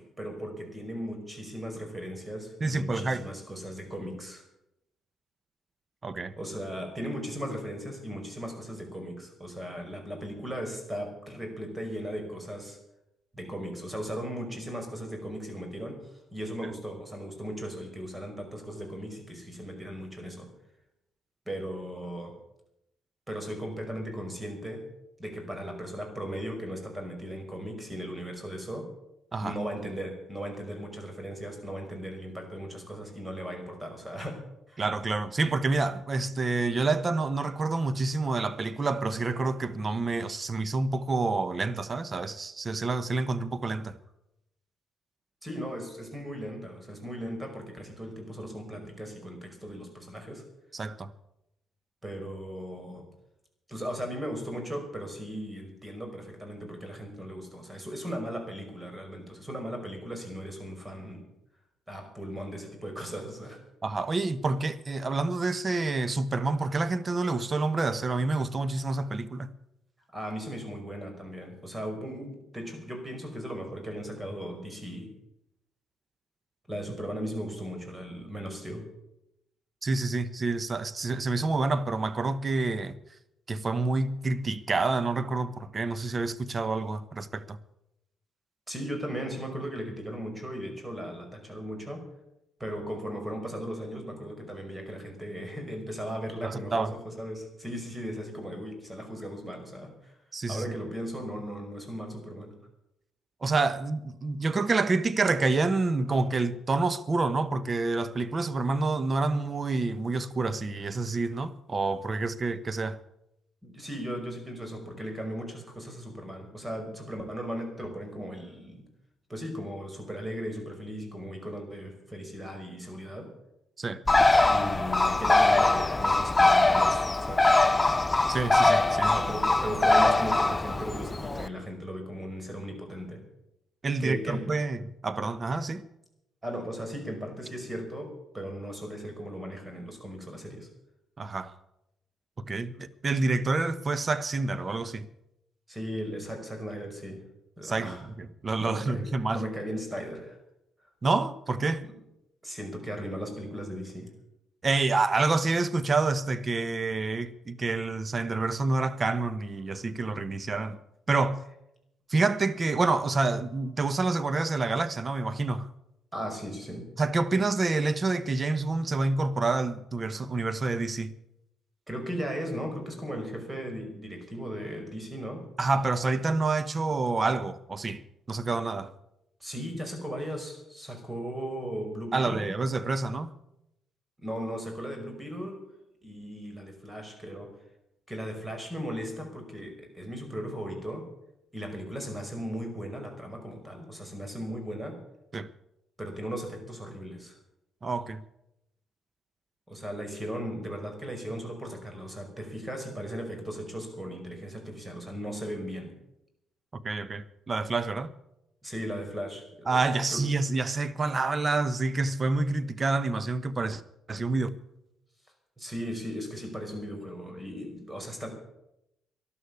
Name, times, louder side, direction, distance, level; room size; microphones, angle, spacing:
voice 1, 0.2-4.4 6.4-12.8 13.3-16.0 16.3-20.5 21.5-22.3 23.3-24.8 25.2-28.9 29.4-34.4 34.7-34.8 45.4-50.4 52.0-53.0 53.7-61.2 61.9-63.6 70.1-75.1 76.7-78.9 88.7-92.0 92.6-100.1 100.5-102.5 113.6-118.9 119.3-123.3 124.4-127.5 129.0-133.2 134.0-134.5 136.4-140.7 145.7-147.2 147.6-148.0 148.6-150.4 151.8-151.9 152.4-154.1 166.1-166.9 167.4-167.5 171.9-175.5 179.4-182.5 184.2-185.6 186.0-187.5 188.1-191.0 191.5-195.0 196.0-197.4 199.7-205.9 208.6-210.2 215.6-218.3, equal, 15° right, 5.6 m, -37 dB
voice 2, 2.6-3.3 6.0-6.3 16.6-16.7 29.3-29.6 34.8-44.0 50.7-51.1 63.8-69.5 79.8-83.0 83.5-87.6 96.4-96.9 100.3-100.6 103.4-113.0 123.8-124.0 128.3-129.2 133.8-135.8 141.2-141.5 142.5-145.1 147.6-149.4 151.0-151.9 154.6-160.8 161.1-161.4 162.1-165.7 167.0-171.1 175.6-178.0 178.3-178.9 182.1-183.3 195.3-195.5 197.8-198.2 206.7-208.1 209.7-213.8 214.1-214.5, right 3 dB, 35° right, 1.1 m, -28 dB
Bird, 124.1-131.5, left 2 dB, 20° left, 0.7 m, -22 dB
13.0 x 11.5 x 8.3 m
cardioid pair, 75°, 0 cm